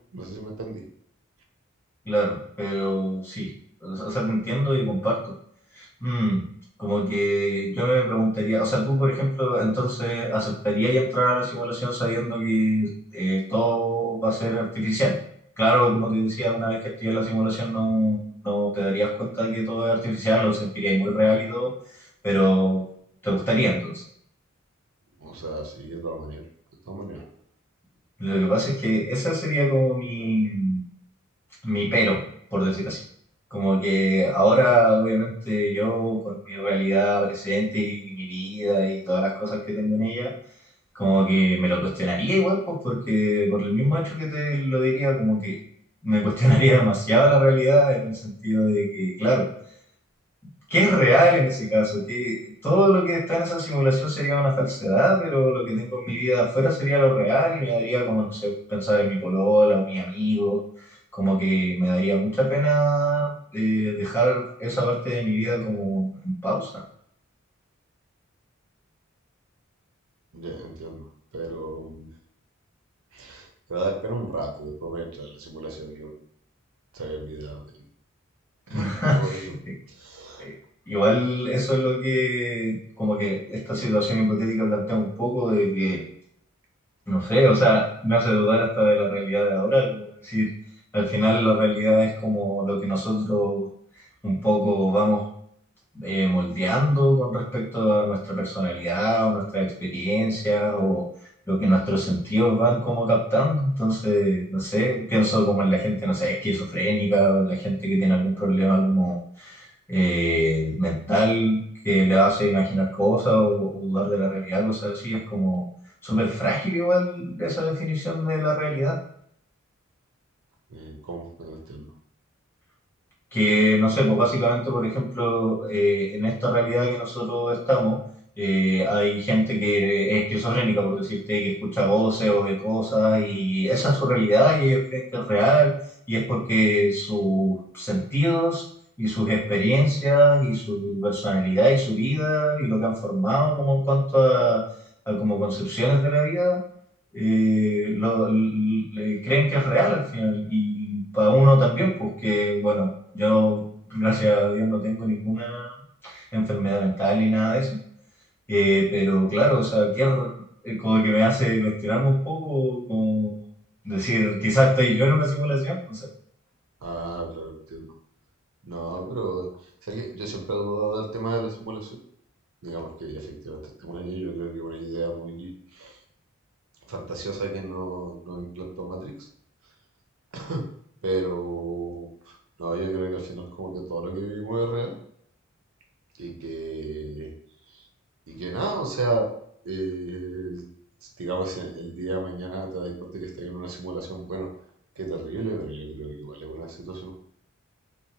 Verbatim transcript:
No sé si me entendí. Claro, pero sí, o sea, o sea, te entiendo y comparto. Mm, como que yo me preguntaría, o sea, tú, por ejemplo, entonces aceptarías entrar a la simulación sabiendo que eh, todo va a ser artificial. Claro, como te decía, una vez que estés en la simulación no, no te darías cuenta de que todo es artificial, lo sentirías muy real y todo, pero te gustaría entonces. O sea, sí, de todas maneras. De todas maneras. Lo que pasa es que esa sería como mi, mi pero, por decir así. Como que ahora, obviamente, yo con mi realidad presente y mi vida y todas las cosas que tengo en ella, como que me lo cuestionaría igual, pues porque por el mismo hecho que te lo diría, como que me cuestionaría demasiado la realidad en el sentido de que, claro, ¿qué es real en ese caso? Que todo lo que está en esa simulación sería una falsedad, pero lo que tengo en mi vida afuera sería lo real y me daría como, no sé, pensar en mi polola o mi amigo, como que me daría mucha pena eh, dejar esa parte de mi vida como en pausa. Ya entiendo. Pero te va a dar pena un rato, después voy a entrar a la simulación y se había olvidado de, de todo eso. Igual eso es lo que, como que esta situación hipotética plantea un poco de que no sé, o sea, me hace dudar hasta de la realidad de ahora. Es decir, al final la realidad es como lo que nosotros un poco vamos eh, moldeando con respecto a nuestra personalidad o nuestra experiencia o lo que nuestros sentidos van como captando. Entonces, no sé, pienso como en la gente, no sé, esquizofrénica o la gente que tiene algún problema como eh, mental que le hace imaginar cosas o, o dudar de la realidad, cosas así, es como súper frágil igual esa definición de la realidad. Eh, ¿Cómo? No entiendo. Que, no sé, pues básicamente, por ejemplo, eh, en esta realidad que nosotros estamos, eh, hay gente que es esquizofrénica, por decirte, que escucha voces o ve cosas y esa es su realidad y ellos creen que es real y es porque sus sentidos y sus experiencias y su personalidad y su vida y lo que han formado como en cuanto a, a como concepciones de la vida, eh, lo- le- creen que es real al final y para uno también, porque bueno, yo gracias a Dios no tengo ninguna enfermedad mental ni nada de eso. Eh, pero claro, o sea, que, eh, como que me hace cuestionarme un poco, como decir, quizás estoy yo en una simulación, no sé. Ah, claro, entiendo. No, pero ¿sabes qué? Yo siempre he dudado del tema de la simulación. Digamos que efectivamente estamos en ello. Yo creo que es una idea muy fantasiosa que no, no implantó Matrix. Pero no, yo creo que al final como que todo lo que vivimos es real. Y que, y que nada, o sea, eh, digamos, si el día de mañana te das cuenta que estás en una simulación, bueno, qué terrible, pero yo creo que igual es una situación.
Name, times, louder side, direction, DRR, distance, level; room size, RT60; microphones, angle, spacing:
voice 1, 0.1-0.8 25.2-26.4 26.9-27.2 70.3-71.1 71.3-72.1 73.1-76.1 76.9-77.6 78.7-79.5 79.9-80.5 120.7-121.9 133.8-133.9 166.8-167.9 168.6-169.5 169.8-172.0 172.6-176.0 176.9-179.3 180.3-180.7 181.0-184.9 186.2-187.3 187.7-187.8 188.3-189.3 189.6-190.6 191.0-194.5 195.0-197.1, right 2 dB, 80° right, 2 dB, 0.6 m, -32 dB
voice 2, 2.1-3.5 3.8-5.3 5.8-6.4 6.8-15.1 15.6-21.7 22.2-22.8 23.2-24.0 28.2-30.8 31.6-32.2 32.5-33.0 33.5-40.3 40.9-45.6 46.0-49.5 50.7-60.6 61.1-66.8 78.7-79.4 80.4-80.5 80.9-86.0 87.1-90.5 90.9-93.7 94.2-95.3 95.9-101.0 101.5-115.6 116.0-119.0 123.3-128.0 128.4-135.7 136.1-138.6 139.0-144.6 145.1-146.6 147.1-153.6 153.9-155.7 156.0-157.8 158.5-160.3 160.6-163.3 163.8-166.1, equal, 10° left, -5 dB, 0.7 m, -22 dB
2.6 x 2.1 x 2.9 m, 0.65 s
head